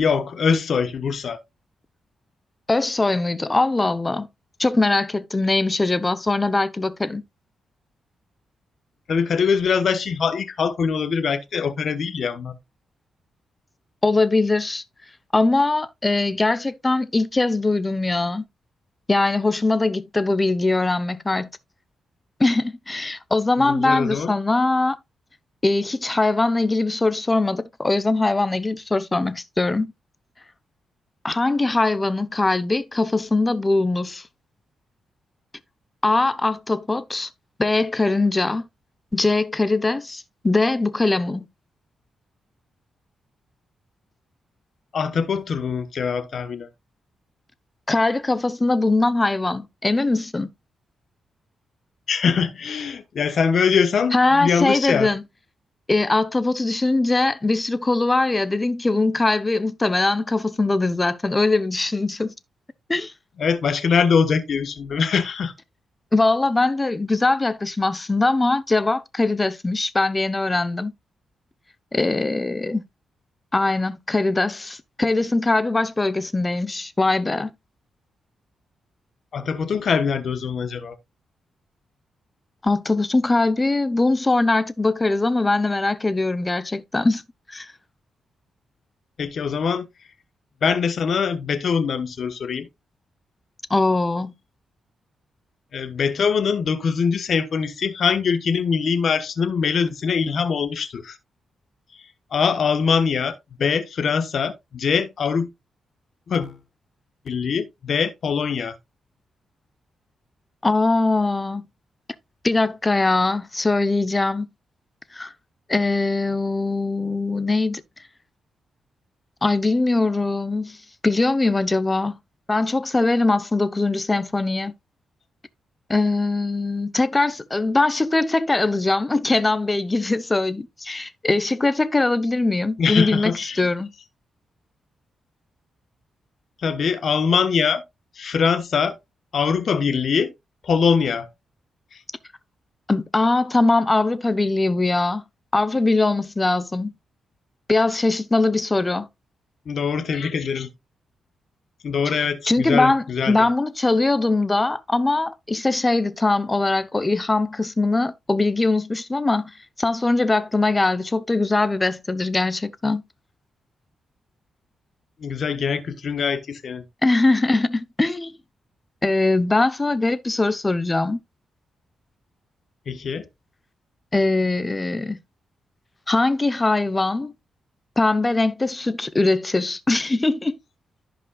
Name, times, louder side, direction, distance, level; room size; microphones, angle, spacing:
voice 1, 0.0-1.4 9.1-12.6 23.6-24.3 44.9-46.7 52.1-55.1 63.4-65.5 79.3-81.0 89.2-89.9 90.6-92.7 95.7-101.2 102.3-105.5 106.3-106.6 107.3-108.7 132.8-133.7 136.6-137.8 138.2-138.9 139.3-140.3 140.6-141.3 149.7-150.7 151.8-153.4 165.2-166.8 172.9-173.3, left 6 dB, 60° left, 1.1 m, -23 dB
voice 2, 2.7-4.3 4.6-7.2 14.0-14.8 15.3-18.4 19.1-21.5 22.4-25.0 25.6-29.9 31.2-34.3 36.0-37.3 37.6-38.7 39.1-41.5 47.9-50.5 54.1-55.2 55.9-62.3 62.9-63.1 66.1-70.9 71.9-72.8 73.5-77.5 82.6-87.2 87.5-87.7 93.7-94.3 110.6-111.7 112.4-114.5 115.1-115.3 115.7-117.8 119.4-120.8 121.0-122.2 122.5-124.7 125.9-133.9 142.9-145.2 145.5-146.9 147.7-149.1 152.0-152.2 152.4-163.0 167.0-168.3 169.0-171.2 174.1-175.2 176.1-177.3 178.0-180.6, left 2 dB, 20° left, 0.8 m, -21 dB
14.5 x 5.2 x 2.4 m
cardioid pair, 90°, 0 cm